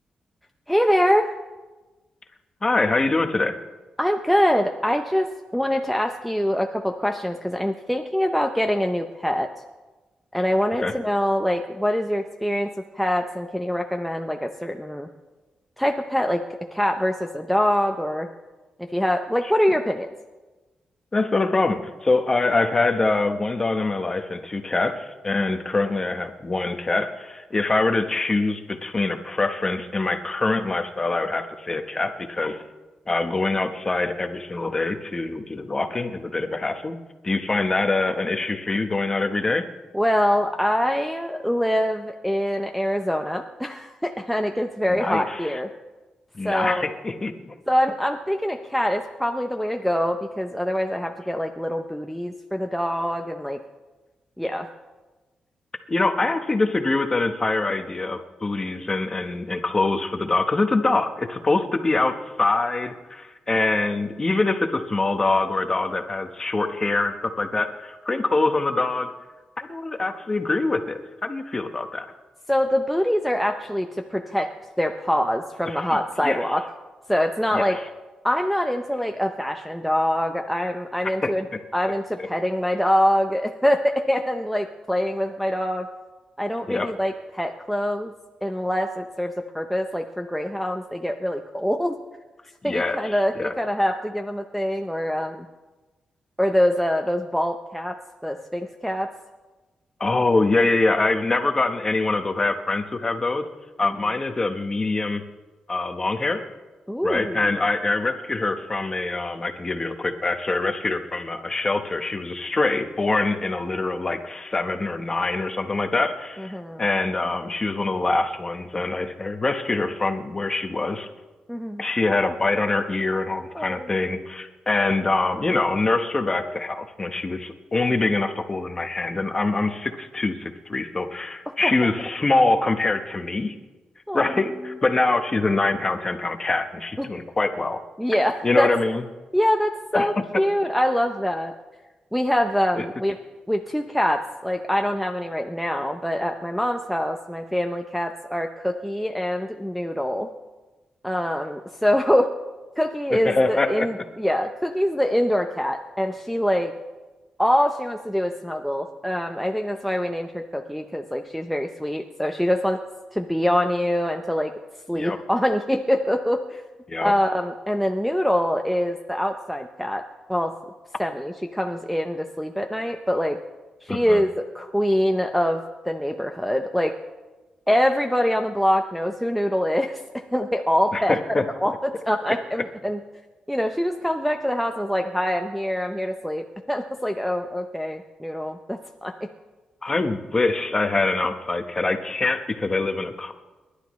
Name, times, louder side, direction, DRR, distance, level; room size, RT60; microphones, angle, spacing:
voice 1, 0.7-1.3 4.0-5.3 5.5-9.5 10.3-15.1 15.8-16.4 16.7-18.3 18.9-20.1 39.9-45.7 46.4-46.9 47.7-53.6 54.4-54.7 72.5-74.5 74.8-76.6 77.1-77.8 78.2-81.4 81.7-85.9 86.4-88.1 88.4-92.0 92.6-95.4 96.4-98.0 98.2-99.1 103.8-103.9 106.9-107.6 116.4-116.8 121.5-121.8 123.5-123.9 131.6-131.9 134.1-134.3 137.0-137.1 138.0-138.7 139.3-141.5 142.1-143.2 143.5-150.3 151.0-152.3 152.8-156.7 157.4-162.8 163.1-164.5 164.9-166.6 167.0-170.0 170.3-170.5 171.0-173.4 173.8-176.9 177.7-181.2 181.6-183.0 183.5-189.3, equal, ahead, 3 dB, 0.6 m, -24 dB
voice 2, 2.6-3.5 10.8-10.9 21.1-32.6 33.1-37.0 37.2-39.6 44.9-45.6 46.3-47.5 55.9-69.1 69.6-72.1 75.7-76.0 76.2-76.4 77.5-77.8 81.0-81.3 86.7-86.9 92.6-93.5 100.0-103.4 103.8-105.2 105.7-106.4 107.0-121.1 121.8-133.5 134.1-137.8 138.4-139.0 139.9-140.1 142.8-142.9 153.1-153.9 165.0-165.2 166.9-167.1 173.9-174.2 180.9-181.4 189.8-193.3, left 3 dB, 25° left, 7 dB, 1.0 m, -24 dB
29.5 x 11.5 x 3.1 m, 1.2 s
wide cardioid pair, 150°, 2 cm